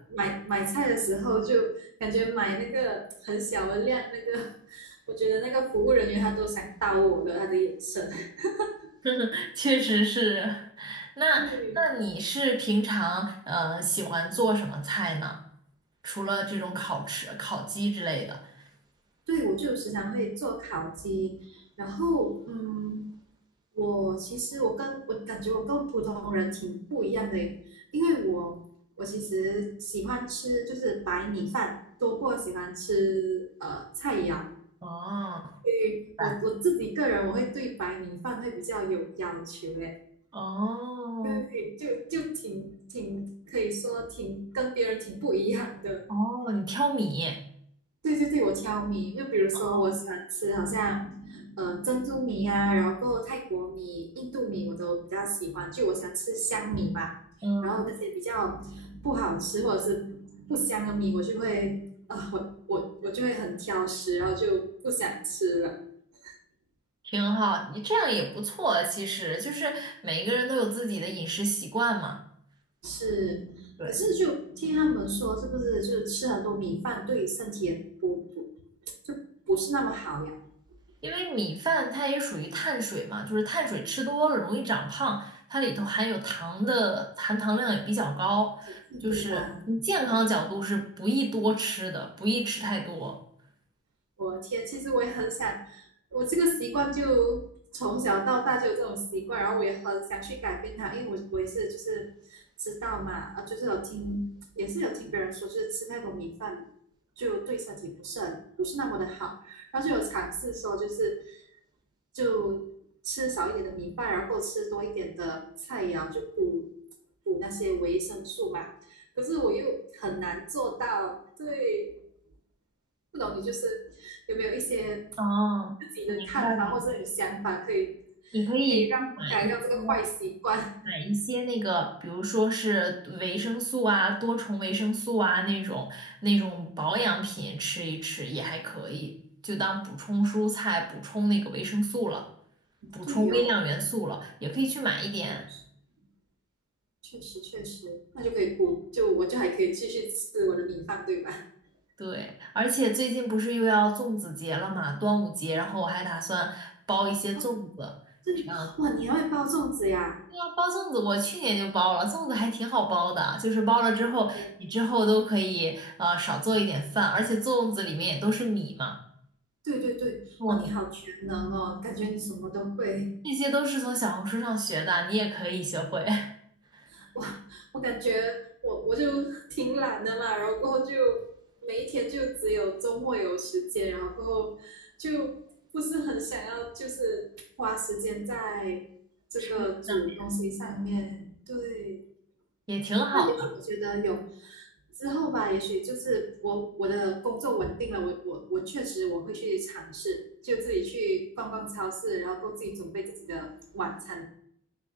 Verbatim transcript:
买买菜的时候就感觉买那个很小的量，那个我觉得那个服务人员他都想刀我的他的眼神。确实是。那对，那你是平常呃喜欢做什么菜呢？除了这种烤翅、烤鸡之类的。对，我就时常会做烤鸡，然后嗯，我其实我跟我感觉我跟普通人挺不一样的耶，因为我我其实喜欢吃就是白米饭多过喜欢吃呃菜肴。哦，我白我自己个人我会对白米饭会比较有要求诶。哦对，就就挺挺可以说挺跟别人挺不一样的。哦，你挑米。对对对，我挑米，就比如说我喜欢吃好像呃珍珠米啊，然后过后泰国米、印度米我都比较喜欢，就我喜欢吃香米嘛。然后嗯，那些比较不好吃或者是不香的米，我就会啊、我我我就会很挑食，然后就不想吃了。挺好，你这样也不错。其实就是每个人都有自己的饮食习惯嘛。是，可对。是就听他们说，是不是就是吃很多米饭对身体也不不就不是那么好呀？因为米饭它也属于碳水嘛，就是碳水吃多了容易长胖，它里头含有糖的含糖量也比较高，是就是对吧？从健康角度是不宜多吃的，不宜吃太多。我天，其实我也很想，我这个习惯就从小到大就有这种习惯，然后我也很想去改变它，因为我我也是就是知道嘛，啊，就是有听，也是有听别人说，就是吃太多米饭就对身体不是很不是那么的好，然后就有尝试说就是就吃少一点的米饭，然后吃多一点的菜肴，就补补那些维生素嘛。可是我又很难做到，对，不懂你就是有没有一些哦，自己的明看法或白。者有想法，可以你可以可以让我买一改掉这个坏些习惯？买一些那个，比如说是维生素啊、多重维生素啊那种那种保养品吃一吃也还可以，就当补充蔬菜、补充那个维生素了，补充对哦，微量元素了，也可以去买一点。确实确实，那就可以补，就我就还可以继续吃我的米饭，对吧？对，而且最近不是又要粽子节了嘛，端午节，然后我还打算包一些粽子，这对，样。哇，你还会包粽子呀？对呀，包粽子我去年就包了，粽子还挺好包的，就是包了之后，你之后都可以呃少做一点饭，而且粽子里面也都是米嘛。对对对，哇，你好全能哦，感觉你什么都会。这些都是从小红书上学的，你也可以学会。哇，我感觉我我就挺懒的嘛，然后过后就每一天就只有周末有时间，然后过后就不是很想要就是花时间在这个煮东西上面。对，也挺好的。那也许我觉得有之后吧，也许就是我我的工作稳定了，我我我确实我会去尝试，就自己去逛逛超市，然后够自己准备自己的晚餐。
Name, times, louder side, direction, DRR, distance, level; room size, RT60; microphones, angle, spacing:
voice 1, 0.1-8.9 11.4-11.8 19.3-23.0 23.8-28.6 29.0-34.5 35.6-39.9 41.2-46.0 48.0-57.1 57.6-65.8 66.2-66.3 72.8-78.5 79.0-79.2 79.5-80.4 88.9-89.6 90.0-90.2 94.2-95.9 96.1-97.4 97.7-102.0 102.3-104.2 104.6-106.7 107.2-111.4 112.1-112.6 113.0-116.7 117.3-121.9 123.1-125.0 125.9-127.9 128.3-129.0 129.3-130.7 142.8-143.5 145.3-145.6 147.0-151.4 158.3-160.2 164.4-164.5 169.6-173.1 176.9-181.2 181.6-185.4 185.7-187.2 187.6-188.8 189.3-192.0 193.1-193.3 193.7-194.7 195.0-203.5 203.7-204.2, right 3 dB, 80° right, 2 dB, 0.5 m, -30 dB
voice 2, 9.0-15.4 16.0-18.5 34.8-35.6 36.2-36.3 40.3-41.4 46.1-47.4 49.6-49.8 57.4-57.8 67.0-72.2 73.8-74.0 81.0-93.2 125.2-125.8 126.2-126.8 128.3-129.5 129.7-130.0 130.9-139.1 139.4-142.3 142.9-145.5 152.0-158.0 158.5-158.7 160.3-169.0 170.4-170.7 173.2-176.3 189.4-190.0 192.7-193.3, right 2 dB, 20° right, 4 dB, 0.3 m, -28 dB
3.5 x 3.3 x 2.4 m, 0.63 s
head